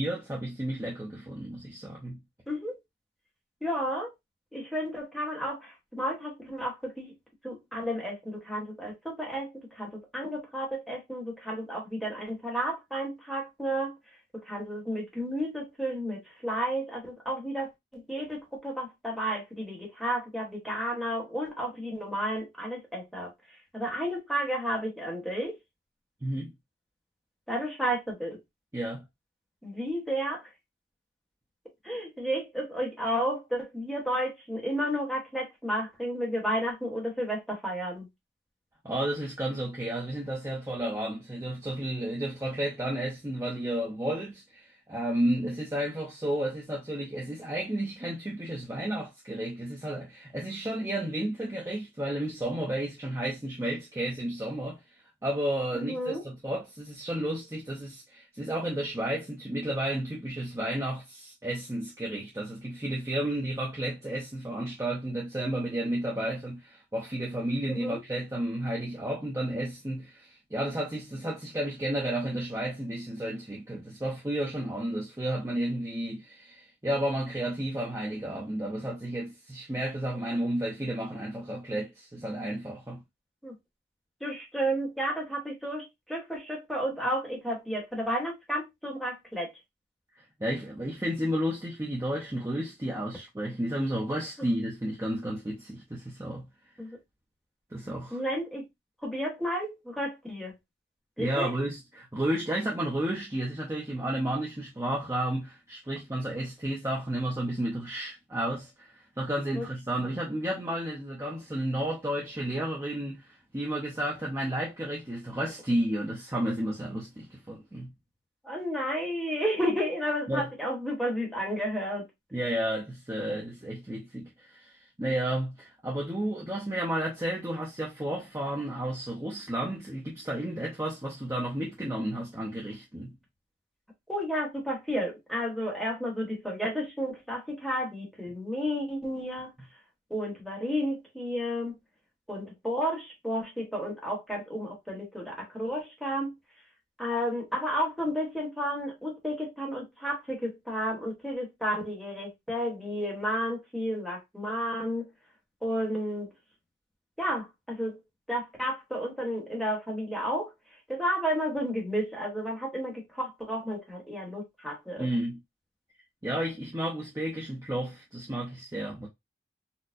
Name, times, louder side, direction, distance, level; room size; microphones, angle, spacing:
voice 1, 0.0-2.2 26.2-26.5 28.7-29.0 38.8-54.8 55.2-83.0 90.4-96.5 97.7-98.2 101.2-117.9 120.3-120.5 122.3-124.7 125.0-133.1 165.0-165.4 166.2-169.1, right 1 dB, 15° right, 0.6 m, -32 dB
voice 2, 2.5-2.8 3.6-4.1 4.5-7.1 7.4-14.0 14.3-23.3 23.7-25.6 27.5-28.4 29.6-30.5 31.8-38.1 55.7-56.2 67.7-68.0 83.4-83.5 84.2-89.5 96.8-97.0 98.1-98.7 99.0-100.5 101.2-101.5 109.5-109.6 110.0-110.1 118.4-122.0 134.1-139.5 140.1-141.8 142.3-146.3 147.0-155.1 155.6-156.3 157.2-158.0 158.3-160.5 160.9-165.1, equal, ahead, 1.1 m, -32 dB
4.2 x 2.1 x 2.5 m
head